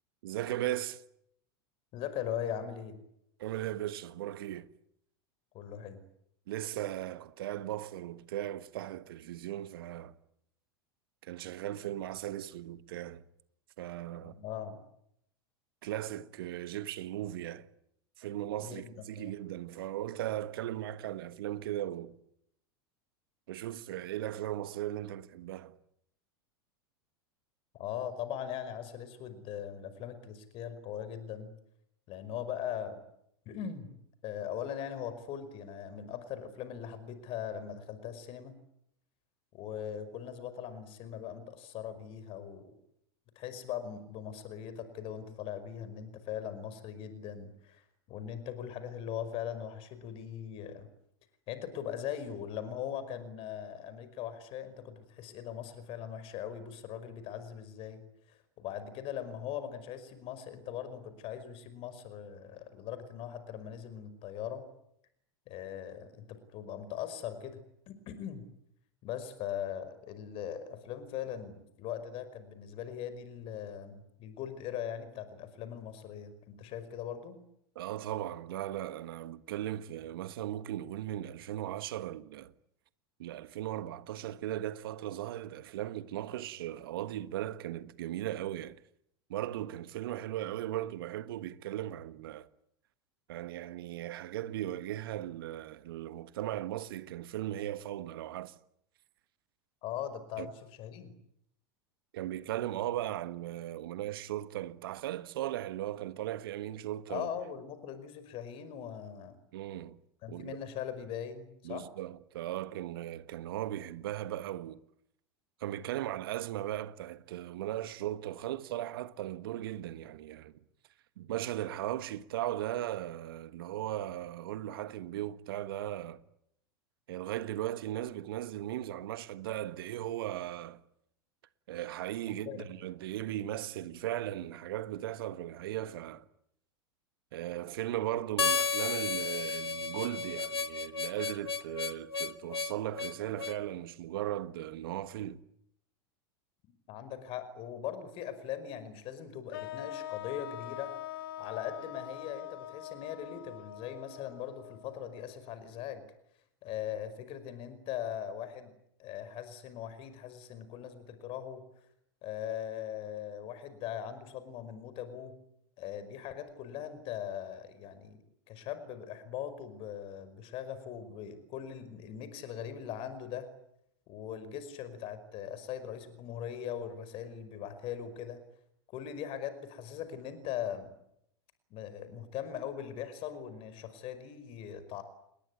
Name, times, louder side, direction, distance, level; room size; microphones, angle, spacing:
voice 1, 0.2-1.0 3.4-4.7 6.5-10.1 11.2-13.2 13.8-14.3 15.8-17.7 18.2-22.2 23.5-25.8 77.7-82.5 83.2-88.8 89.3-92.5 93.3-98.6 100.4-100.5 102.1-107.3 109.5-110.0 110.3-110.6 111.6-114.8 115.6-120.6 121.2-126.2 127.1-130.8 131.7-136.2 137.3-145.4, right 13 dB, 65° right, 1.4 m, -37 dB
voice 2, 1.9-3.0 5.5-6.0 14.2-14.8 18.6-19.3 27.7-31.5 32.1-33.0 33.4-33.9 34.2-38.5 39.5-42.7 43.3-50.9 51.5-58.0 58.3-64.6 65.5-67.6 67.9-68.4 69.0-77.4 99.8-101.1 107.1-109.4 110.2-111.8 132.4-132.7 146.9-156.1 156.6-158.7 159.0-161.6 162.2-165.3 165.8-173.5 174.1-178.4 178.9-180.9 181.7-185.0, left 9 dB, 45° left, 5.1 m, -40 dB
Harmonica, 138.4-143.6, left 4 dB, 90° left, 1.1 m, -33 dB
sound 1, 149.5-155.6, left 13 dB, 65° left, 1.8 m, -43 dB
29.5 x 21.0 x 9.5 m
figure-of-eight pair, 90°, 13 cm